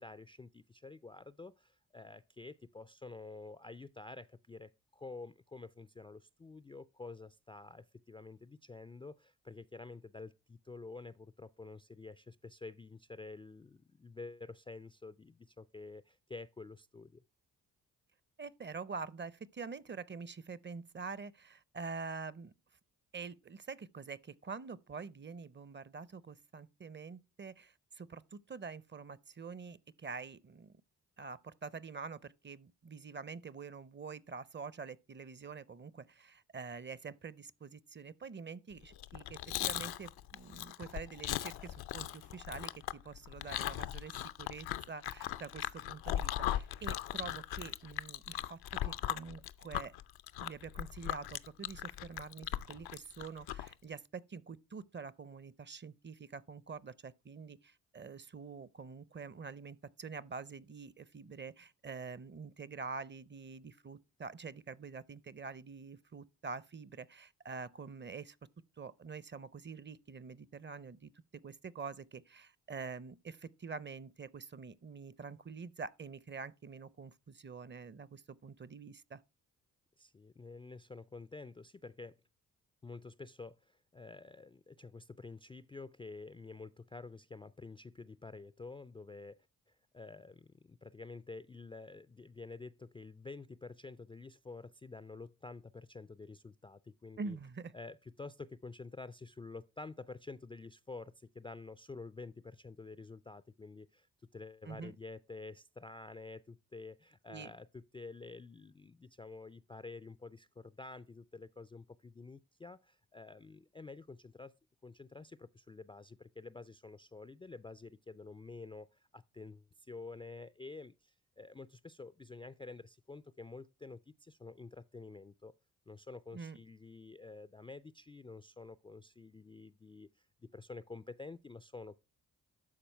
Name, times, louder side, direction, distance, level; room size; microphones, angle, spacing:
voice 1, 0.0-17.2 39.3-39.8 80.0-82.2 82.8-89.4 89.7-97.4 97.7-104.1 104.3-114.5 114.8-125.5 125.9-130.3 130.5-132.0, left 3 dB, 15° left, 0.3 m, -49 dB
voice 2, 18.4-22.5 23.1-30.8 31.2-49.9 50.4-68.4 68.8-79.2 97.2-97.7 104.6-104.9 107.3-107.5 126.3-126.6, right 5 dB, 30° right, 0.6 m, -46 dB
Chewing mastication, 38.9-53.7, left 13 dB, 70° left, 0.6 m, -39 dB
12.5 x 4.3 x 4.4 m
hypercardioid pair, 45°, 39 cm